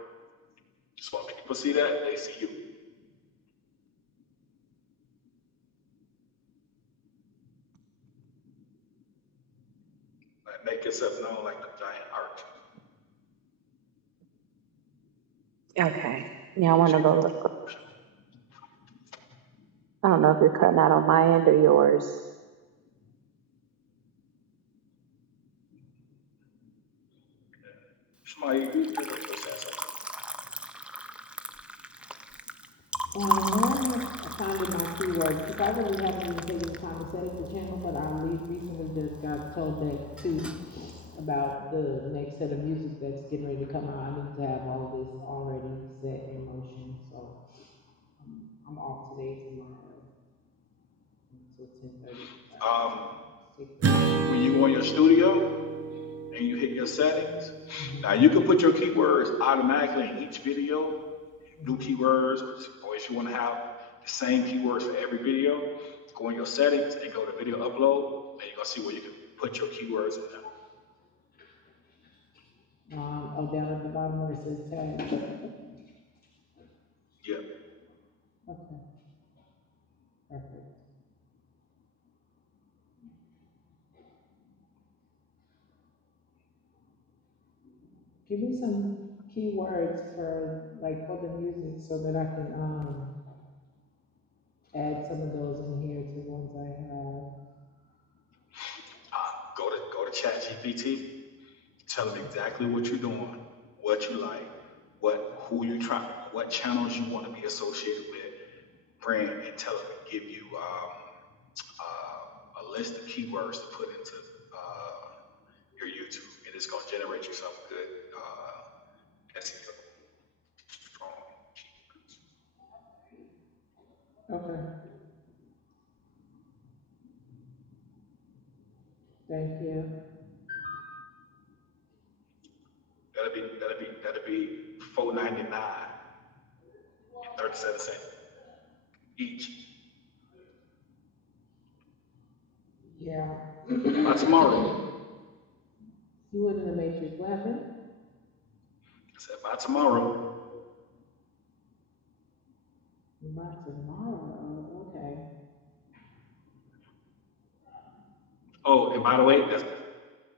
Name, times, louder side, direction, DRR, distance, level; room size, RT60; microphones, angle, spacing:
voice 1, 1.0-2.5 10.5-11.5 11.8-12.3 28.4-29.6 52.1-52.4 52.6-53.0 54.3-55.4 56.3-60.9 61.7-63.5 64.0-65.9 66.2-68.1 68.4-69.0 69.4-70.4 77.2-77.4 98.5-98.8 99.1-101.0 101.9-103.3 103.8-104.4 105.0-108.3 109.0-111.0 111.8-112.3 112.5-114.2 114.5-115.0 115.8-116.2 116.5-117.9 118.1-118.6 119.3-119.5 121.0-121.2 133.1-134.5 134.9-135.9 137.4-138.0 139.2-139.5 144.0-144.6 149.2-150.0 158.6-159.6, left 6 dB, 60° left, 1 dB, 3.6 m, -28 dB
voice 2, 15.8-16.2 16.6-17.3 20.0-22.1, right 10 dB, 75° right, 9 dB, 1.5 m, -20 dB
Liquid, 28.5-38.7 39.0-39.7 39.9-40.7, right 1 dB, 5° right, 1.6 m, -36 dB
voice 3, 33.0-47.7 48.2-50.0 51.3-52.7 53.6-54.1 57.8-58.1 60.4-60.5 61.6-61.9 70.4-70.6 71.4-71.5 72.9-75.9 76.6-76.7 78.5-78.8 80.3-80.6 83.0-83.1 84.0-84.1 88.3-88.9 89.4-93.3 94.7-97.3 104.0-104.1 119.4-119.5 122.6-122.8 123.1-123.3 124.3-125.0 129.3-129.9 130.5-130.9 136.7-136.8 137.1-137.7 138.3-138.6 140.3-140.4 142.9-144.7 145.8-145.9 146.3-147.6 150.5-150.6 153.2-155.3 155.9-156.0 157.7-157.9, left 3 dB, 30° left, 0 dB, 3.5 m, -33 dB
Acoustic guitar / Strum, 53.8-58.2, right 4 dB, 55° right, 6.7 m, -30 dB
29.5 x 15.5 x 9.5 m, 1.3 s
cardioid pair, 90°, 30 cm